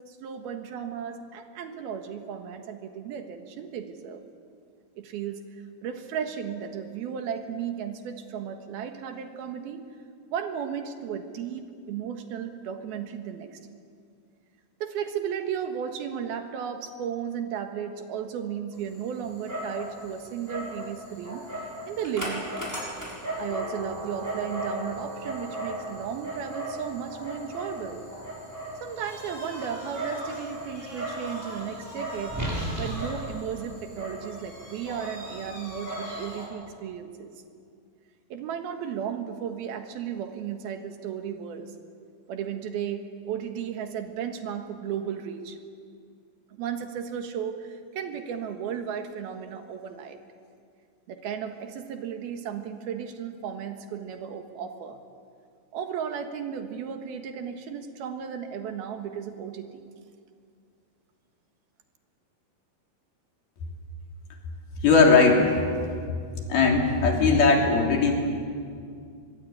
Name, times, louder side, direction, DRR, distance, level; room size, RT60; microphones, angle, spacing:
voice 1, 0.1-4.2 5.0-5.4 5.8-9.8 10.3-13.6 14.8-21.4 21.9-22.7 23.4-28.0 28.8-32.4 32.8-37.3 38.3-41.7 42.3-45.6 46.5-50.2 51.1-55.0 55.7-59.8, right 8 dB, 75° right, 6 dB, 3.3 m, -34 dB
Dog, 18.7-36.5, right 1 dB, 5° right, 6.9 m, -36 dB
voice 2, 64.8-65.5 66.5-68.2, left 4 dB, 70° left, 1 dB, 5.1 m, -19 dB
24.5 x 22.5 x 9.8 m, 2.3 s
omnidirectional pair, 4.6 m